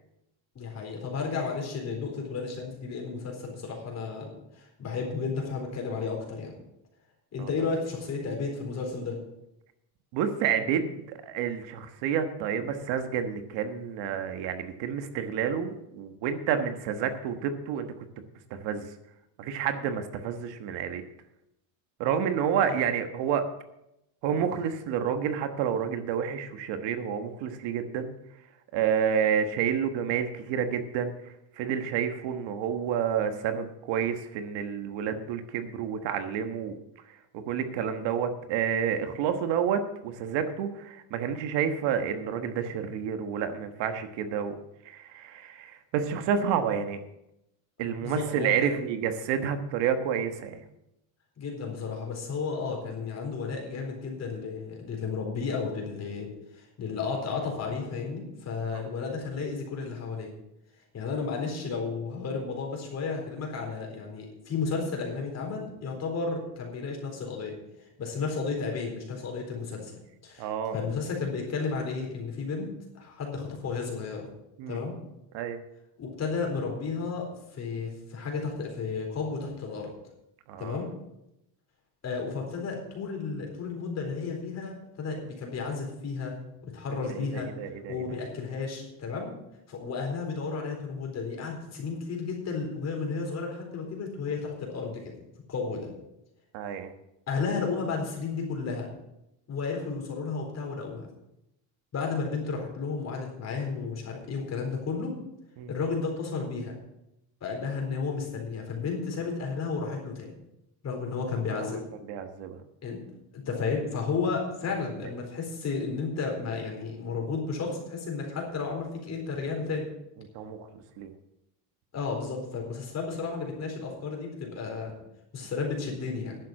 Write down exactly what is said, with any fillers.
دي حقيقة. طب هرجع معلش لنقطة ولاد الشمس دي، لأنه مسلسل بصراحة أنا بحبه جدا، فحابب أتكلم عليه أكتر يعني. أنت إيه رأيك في شخصية عبيد في المسلسل ده؟ بص عبيد الشخصية الطيبة الساذجة اللي كان آه، يعني بيتم استغلاله، وانت من سذاجته وطيبته انت كنت بتستفز. مفيش حد ما استفزش من عبيد، رغم ان هو يعني هو هو مخلص للراجل، حتى لو الراجل ده وحش وشرير هو مخلص ليه جدا. آه شايل له جمايل كتيرة جدا. فضل شايفه ان هو سبب كويس في ان الولاد دول كبروا واتعلموا وكل الكلام دوت. آه اخلاصه دوت وسذاجته ما كانش شايفة ان الراجل ده شرير ولا ما ينفعش كده و... بس شخصية صعبة يعني، بالظبط. الممثل هو عرف يجسدها بطريقة كويسة يعني. جدا بصراحة، بس هو اه كان عنده ولاء جامد جدا ل- للي مربيه او للي للي عط- عطف عليه، فاهمني؟ فالولاء ده خلاه يأذي كل اللي حواليه. يعني انا معلش لو هغير الموضوع بس شوية، هكلمك على يعني في مسلسل اجنبي اتعمل يعتبر كان بيناقش نفس القضية، بس نفس قضية عبيد مش نفس قضية المسلسل. اه. فالمسلسل كان بيتكلم عن ايه؟ ان في بنت حد خطفها وهي صغيرة، امم. تمام؟ ايوه. وابتدى مربيها في في حاجة تحت، في قبو تحت الارض، اه. تمام؟ آه، فابتدى طول ال... طول المده اللي هي فيها ابتدى بي- كان بيعذب فيها ايه ويتحرش ده ايه ده ايه بيها ده ايه ده ايه وما ده بياكلهاش، تمام؟ ف... واهلها بيدوروا عليها طول المده دي، قعدت سنين كتير جدا وهي من هي صغيره لحد ما كبرت وهي تحت الارض كده في القبو ده. ايوه. اهلها لقوها بعد السنين دي كلها، وعرفوا يوصلوا لها وبتاع ولقوها. بعد ما البنت راحت لهم وقعدت معاهم ومش عارف ايه والكلام ده كله، مم. الراجل ده اتصل بيها فقال لها ان هو مستنيها، فالبنت سابت اهلها وراحت له تاني رغم ان هو كان رغم انه بيعذبها. كان بيعذبها. انت فاهم؟ فهو فعلا لما تحس ان انت ما يعني مربوط بشخص، تحس انك حتى لو عمل فيك ايه انت رجعت له تاني. انت مخلص ليه. اه بالظبط. فالمسلسلات بصراحه اللي بتناقش الافكار دي بتبقى مسلسلات بتشدني يعني.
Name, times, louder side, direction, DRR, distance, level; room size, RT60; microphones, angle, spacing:
voice 1, 0.5-4.3 4.6-6.5 7.3-9.2 48.0-48.9 51.4-56.3 56.5-60.3 60.9-67.5 68.0-69.9 70.2-72.7 73.0-74.3 74.7-74.9 76.0-77.2 77.5-79.9 80.6-80.8 82.0-86.3 86.6-87.5 87.9-89.3 89.7-95.0 95.5-95.9 97.3-98.9 99.5-101.1 101.9-105.1 105.7-106.8 107.4-110.3 110.8-111.8 112.8-113.0 113.3-119.8 121.9-124.9 125.3-126.3, left 4 dB, 35° left, 1 dB, 4.1 m, -33 dB
voice 2, 10.1-17.9 18.5-18.9 19.4-21.0 22.0-23.4 24.2-28.1 28.7-36.8 37.0-44.6 44.8-47.0 47.8-50.6 58.7-58.8 70.4-70.8 74.6-74.8 75.3-75.6 80.5-80.8 86.9-88.0 96.5-96.9 105.6-105.7 111.5-112.6 115.0-115.1 120.3-121.1, right 8 dB, 65° right, 8 dB, 1.4 m, -29 dB
11.0 x 7.7 x 7.4 m, 0.85 s
cardioid pair, 145°, 48 cm